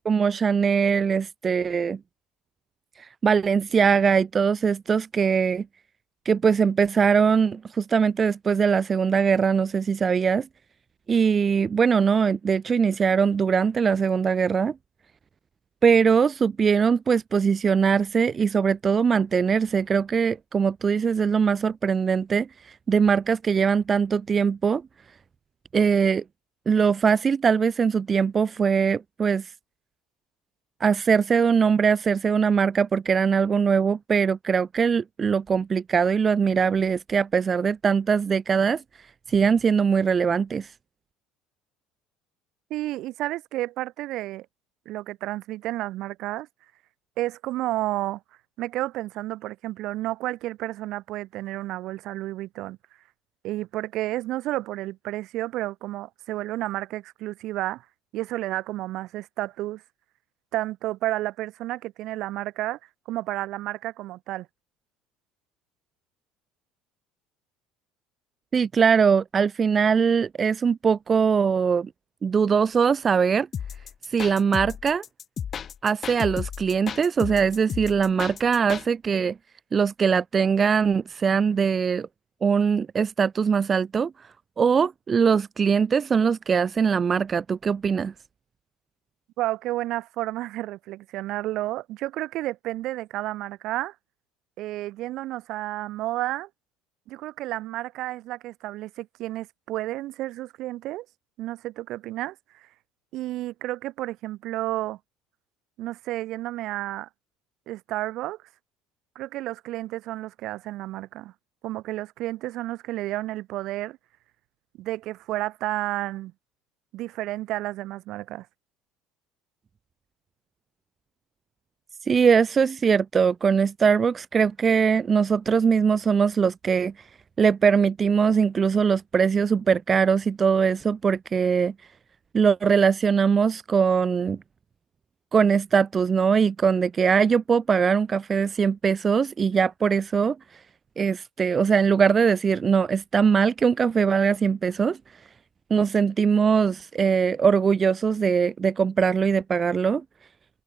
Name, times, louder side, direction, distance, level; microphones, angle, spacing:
voice 1, 0.1-2.0 3.0-5.7 6.3-10.5 11.1-14.7 15.8-24.8 25.7-26.2 26.7-29.5 30.8-38.8 39.3-40.7 68.5-71.9 72.2-73.5 74.1-75.0 75.8-79.3 79.7-82.1 82.4-84.3 84.6-88.1 122.1-126.9 127.4-131.7 132.3-134.4 135.3-140.4 141.0-145.0 145.7-150.0, right 6 dB, 30° right, 1.9 m, -21 dB
voice 2, 42.7-44.5 44.8-46.5 47.2-48.2 48.6-52.8 53.4-57.8 58.1-59.8 60.5-62.8 63.1-64.5 89.4-93.9 94.6-96.5 97.1-101.0 101.4-102.7 103.1-105.0 105.8-107.1 107.7-108.4 109.1-111.3 111.6-114.0 114.8-116.3 116.9-118.5, right 16 dB, 65° right, 6.5 m, -31 dB
sound 1, 73.5-78.9, left 8 dB, 40° left, 3.2 m, -34 dB
supercardioid pair, 100°, 0 cm